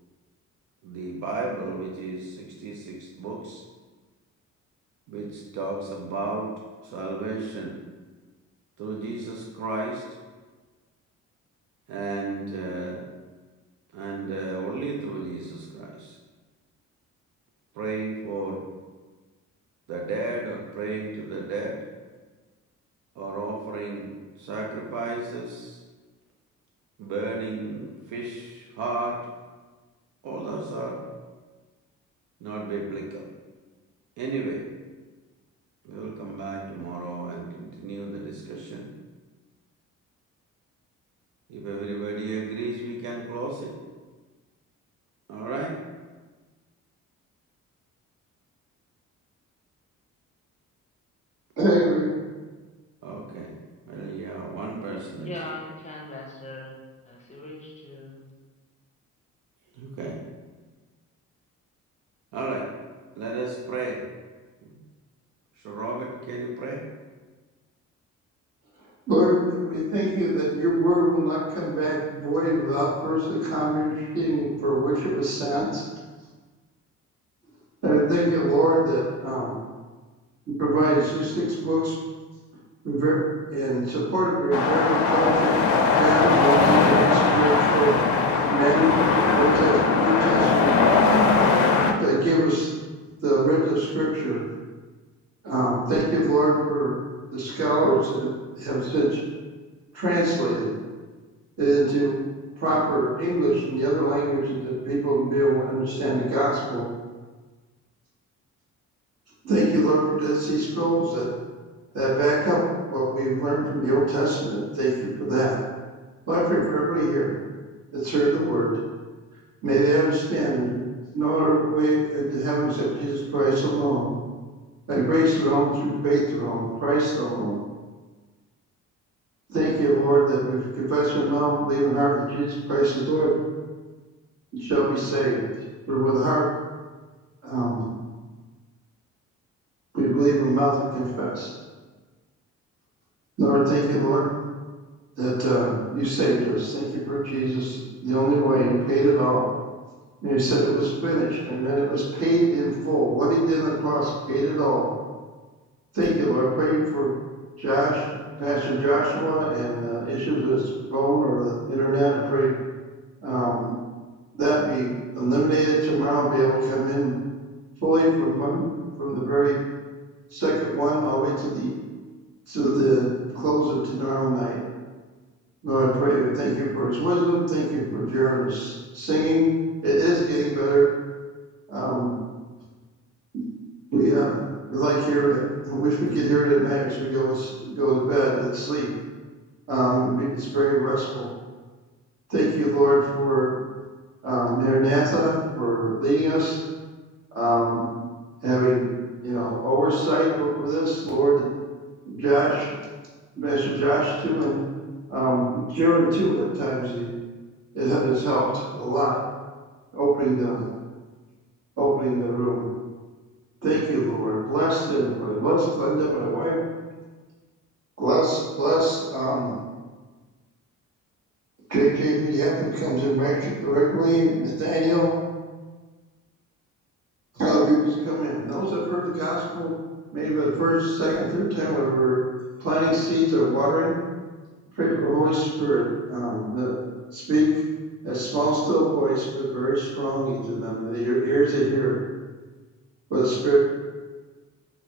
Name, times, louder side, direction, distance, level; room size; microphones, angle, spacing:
voice 1, 0.8-3.6 5.1-6.5 6.8-7.8 8.8-10.1 11.9-13.0 13.9-16.2 17.7-18.6 19.9-21.8 23.2-24.1 24.4-25.8 27.0-29.2 30.2-31.0 32.4-33.3 34.2-34.7 35.8-38.9 41.5-43.7 45.3-45.7 53.0-53.5 53.9-55.6 59.8-60.2 62.3-62.7 63.2-64.0 65.6-66.8, right 3 dB, 80° right, 0.5 m, -33 dB
voice 2, 51.6-52.1 69.1-75.8 77.8-79.5 80.5-81.9 82.8-83.2 83.5-85.6 86.0-87.9 88.5-89.0 89.3-90.8 92.0-92.7 93.2-94.4 95.4-96.9 97.3-98.3 98.5-99.2 99.9-100.7 101.6-102.1 102.6-106.8 109.4-111.3 111.9-112.6 112.9-115.6 116.3-117.3 117.9-118.7 119.6-120.8 121.1-124.1 124.9-127.6 129.5-133.3 134.5-135.4 135.9-136.4 137.4-137.8 139.9-141.5 143.4-144.3 145.2-149.5 150.2-154.9 155.9-157.1 157.6-158.1 158.4-162.5 163.2-163.7 164.3-167.1 167.8-168.7 169.0-169.6 170.3-171.7 172.5-174.6 175.6-179.5 179.8-180.9 181.7-182.2 183.3-183.4 183.9-188.9 189.7-191.3 192.3-193.5 194.2-196.6 197.3-198.1 198.4-198.9 199.2-201.5 202.0-202.7 203.3-204.6 205.1-207.1 207.7-209.2 209.9-210.6 211.8-212.6 213.6-216.6 218.0-219.5 221.7-225.1 227.3-229.7 230.1-232.2 232.6-233.9 234.7-236.8 237.1-237.5 238.0-242.0 243.1-243.6, right 1 dB, 55° right, 1.5 m, -23 dB
voice 3, 55.2-56.7 57.0-58.2, left 2 dB, 25° left, 0.5 m, -39 dB
sound 1, 84.5-91.9, left 4 dB, 85° left, 0.5 m, -20 dB
3.0 x 2.5 x 2.8 m
cardioid pair, 90°, 30 cm